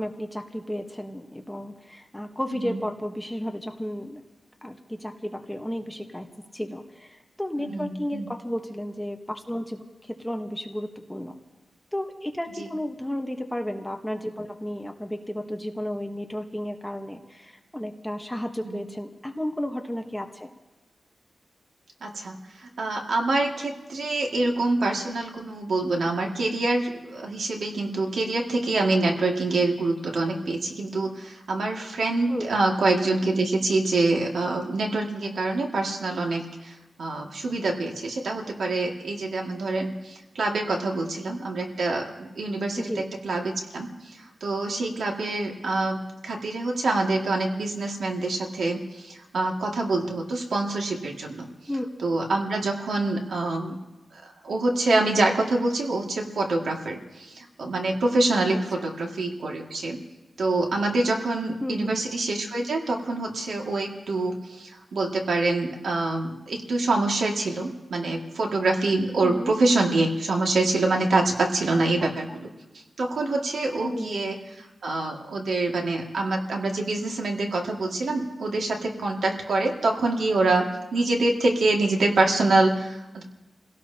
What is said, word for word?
আপনি চাকরি পেয়েছেন এবং কোভিডের পরপর বিশেষভাবে যখন আর কি চাকরি বাকরির অনেক বেশি ক্রাইসিস ছিল, তো নেটওয়ার্কিং এর কথা বলছিলেন যে পার্সোনাল জীবন ক্ষেত্র অনেক বেশি গুরুত্বপূর্ণ। তো এটার কি জি। কোনো উদাহরণ দিতে পারবেন বা আপনার জীবন আপনি আপনার ব্যক্তিগত জীবনে ওই নেটওয়ার্কিং এর কারণে অনেকটা সাহায্য পেয়েছেন এমন কোনো ঘটনা কি আছে? আচ্ছা। আ আমার ক্ষেত্রে এরকম পার্সোনাল কোনো বলব না। আমার কেরিয়ার হিসেবে কিন্তু কেরিয়ার থেকেই আমি নেটওয়ার্কিং এর গুরুত্বটা অনেক পেয়েছি। কিন্তু আমার ফ্রেন্ড হুম, আ কয়েকজনকে দেখেছি যে আ নেটওয়ার্কিং এর কারণে পার্সোনাল অনেক আ সুবিধা পেয়েছে। সেটা হতে পারে এই যে যেমন ধরেন ক্লাবের কথা বলছিলাম। আমরা একটা জি, ইউনিভার্সিটিতে একটা ক্লাবে ছিলাম। তো সেই ক্লাবের আ খাতিরে হচ্ছে আমাদেরকে অনেক বিজনেসম্যানদের সাথে আ কথা বলতে হতো স্পন্সরশিপ এর জন্য। হুম, তো আমরা যখন আম ও হচ্ছে আমি যার কথা বলছি ও হচ্ছে ফটোগ্রাফার। ও মানে প্রফেশনালি আচ্ছা, ফটোগ্রাফি করে সে। তো আমাদের যখন হুম, হুম, ইউনিভার্সিটি শেষ হয়ে যায় তখন হচ্ছে ও একটু বলতে পারেন আম একটু সমস্যায় ছিল। মানে ফটোগ্রাফি ওর হুম, প্রফেশন নিয়ে একটু সমস্যায় ছিল। মানে কাজ পাচ্ছিল না এই আচ্ছা, ব্যাপারগুলো। তখন হচ্ছে ও হুম, গিয়ে আ ওদের মানে আমা আমরা যে বিজনেসম্যানদের কথা বলছিলাম, ওদের সাথে কনট্যাক্ট করে। তখন গিয়ে ওরা নিজেদের থেকে নিজেদের পার্সোনাল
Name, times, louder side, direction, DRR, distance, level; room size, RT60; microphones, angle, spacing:
voice 1, 0.0-4.2 4.6-6.3 6.5-11.3 11.9-20.5 32.3-32.5 42.7-43.1 51.7-51.9 58.5-58.6 61.6-62.0 69.2-69.5 71.8-72.1 73.8-74.3, equal, 5° left, 3 dB, 1.2 m, -33 dB
voice 2, 2.5-2.8 7.6-8.3 12.6-12.7 18.7-18.8 22.0-42.9 43.2-51.5 52.0-53.8 54.2-60.0 60.4-72.5 73.0-83.2, right 2 dB, 80° right, 0 dB, 2.1 m, -26 dB
28.5 x 17.0 x 2.9 m, 1.1 s
wide cardioid pair, 150°, 0 cm